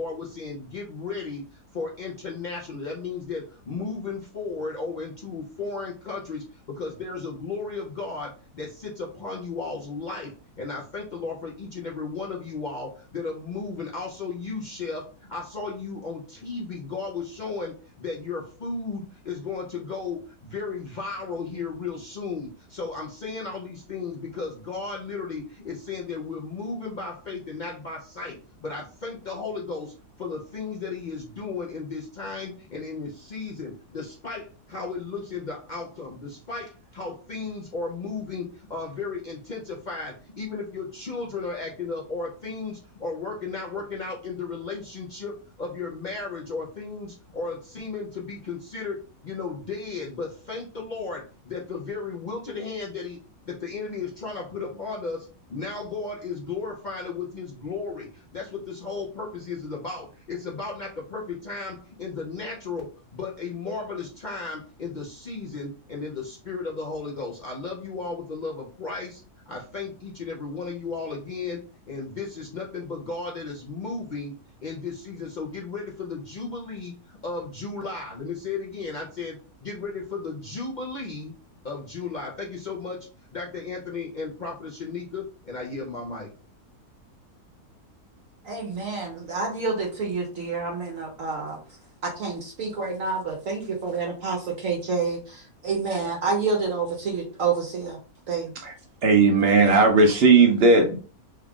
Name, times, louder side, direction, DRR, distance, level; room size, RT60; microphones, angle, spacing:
voice 1, 0.0-53.2 53.5-71.6 71.9-74.4 74.6-81.3 81.6-86.3, left 4 dB, 80° left, -2 dB, 0.4 m, -34 dB
voice 2, 88.4-91.6 92.0-98.0 98.3-98.5, right 4 dB, 65° right, 0 dB, 1.0 m, -28 dB
voice 3, 99.0-101.0, right 3 dB, 80° right, 3 dB, 0.5 m, -17 dB
3.2 x 2.4 x 3.4 m, 0.37 s
omnidirectional pair, 1.6 m